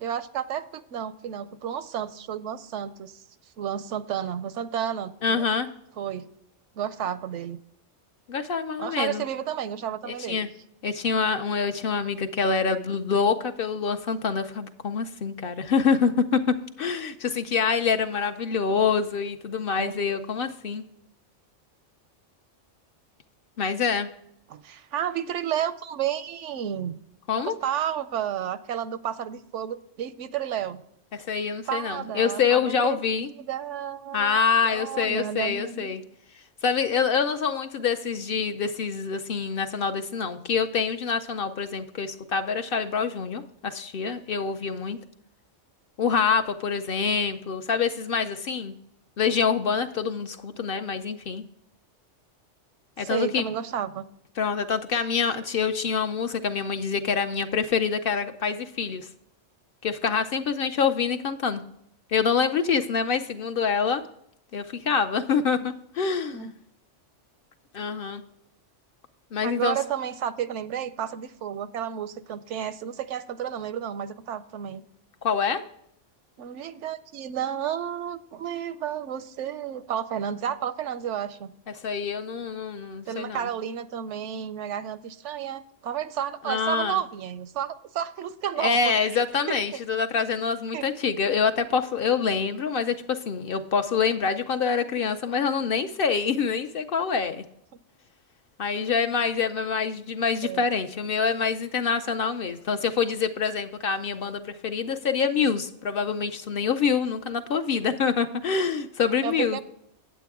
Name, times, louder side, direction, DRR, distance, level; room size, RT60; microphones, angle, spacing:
voice 1, 0.0-3.2 3.6-5.4 6.0-6.3 6.8-7.6 8.8-10.5 19.8-19.9 24.5-27.0 27.3-30.8 31.7-33.0 33.5-35.9 53.0-54.1 66.3-66.5 69.4-74.8 76.4-81.5 83.1-89.2 89.5-89.6 90.7-90.8 100.4-100.6 109.2-109.6, right 9 dB, 80° right, 13 dB, 0.9 m, -31 dB
voice 2, 5.2-5.7 8.3-9.2 10.0-10.5 10.8-20.8 23.6-24.1 27.3-27.6 31.1-33.3 34.1-36.0 36.6-45.0 46.0-48.7 49.2-51.4 53.0-53.4 54.4-59.1 59.8-61.6 62.1-64.0 64.5-66.5 67.7-68.2 69.3-69.8 75.2-75.6 81.8-83.5 86.5-87.0 88.6-97.4 98.6-109.6, left 6 dB, 60° left, 8 dB, 0.7 m, -26 dB
8.8 x 8.4 x 3.5 m, 0.74 s
omnidirectional pair, 1.2 m